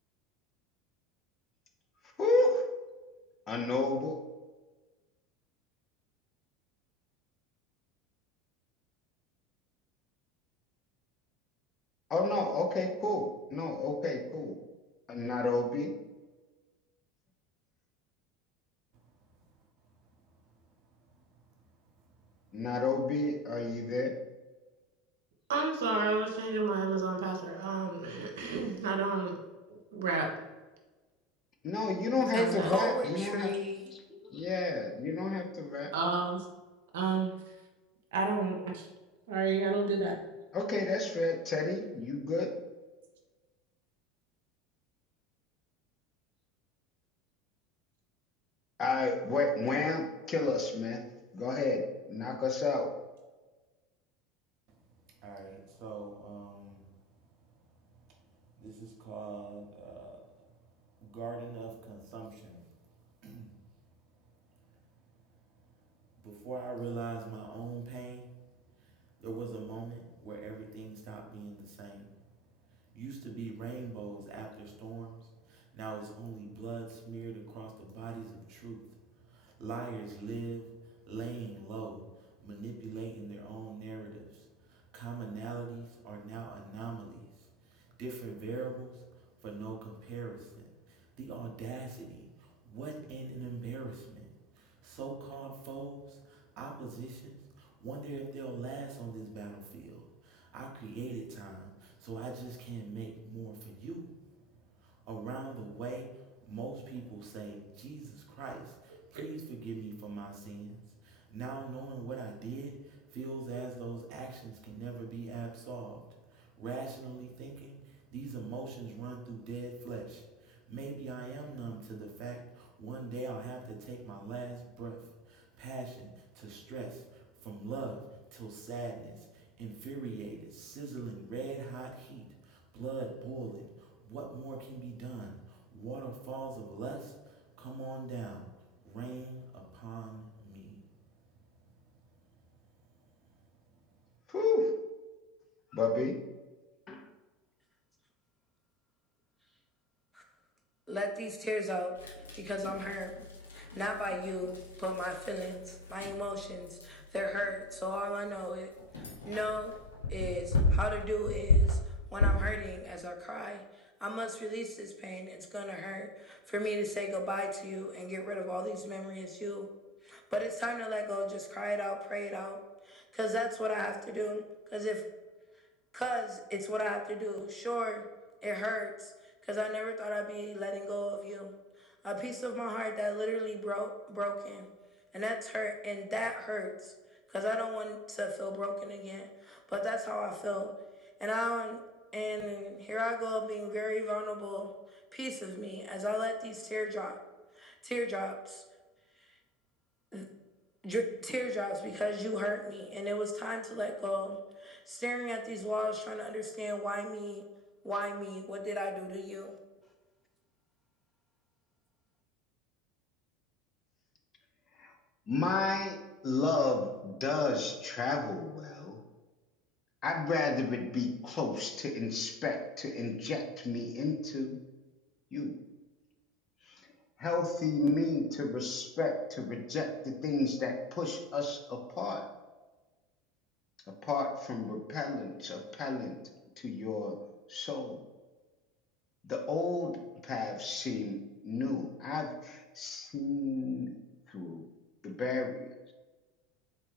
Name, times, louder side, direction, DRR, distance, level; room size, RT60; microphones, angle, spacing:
voice 1, 2.2-2.6 3.5-4.2 12.1-14.6 15.1-15.9 22.5-24.1 31.6-33.5 34.3-35.9 40.5-42.5 48.8-51.0 51.3-52.9 144.3-144.7 145.7-146.2 146.9-147.0 214.8-214.9 215.3-219.0 220.0-224.6 225.3-225.5 226.7-226.8 227.2-232.3 233.9-236.2 236.6-237.2 237.5-238.0 239.3-240.0 240.2-244.0 244.3-244.7 245.0-245.9, left 3 dB, 35° left, 3 dB, 0.7 m, -32 dB
voice 2, 19.0-22.2 22.5-22.6 54.7-63.9 64.3-142.5 142.8-143.4 143.7-144.0, right 4 dB, 50° right, 1 dB, 1.0 m, -43 dB
voice 3, 25.5-29.4 29.7-30.3 32.3-32.7 35.9-36.5 36.9-37.6 38.1-38.9 39.3-40.1, right 4 dB, 70° right, 2 dB, 0.7 m, -31 dB
voice 4, 32.3-33.8 34.1-34.3 150.1-150.2 150.9-151.9 152.4-153.1 153.5-158.7 159.0-159.7 160.1-169.7 170.0-172.6 172.9-174.4 174.7-175.0 175.9-178.0 178.4-179.1 179.4-181.5 181.8-184.7 185.1-186.9 187.3-190.7 191.2-191.8 192.1-197.2 197.6-198.6 200.1-200.2 200.8-207.5 207.8-209.5, equal, ahead, 1 dB, 0.8 m, -36 dB
sound 1, 151.9-162.7, left 1 dB, 80° left, 0.6 m, -34 dB
4.2 x 3.3 x 3.3 m, 1.2 s
figure-of-eight pair, 75°, 0 cm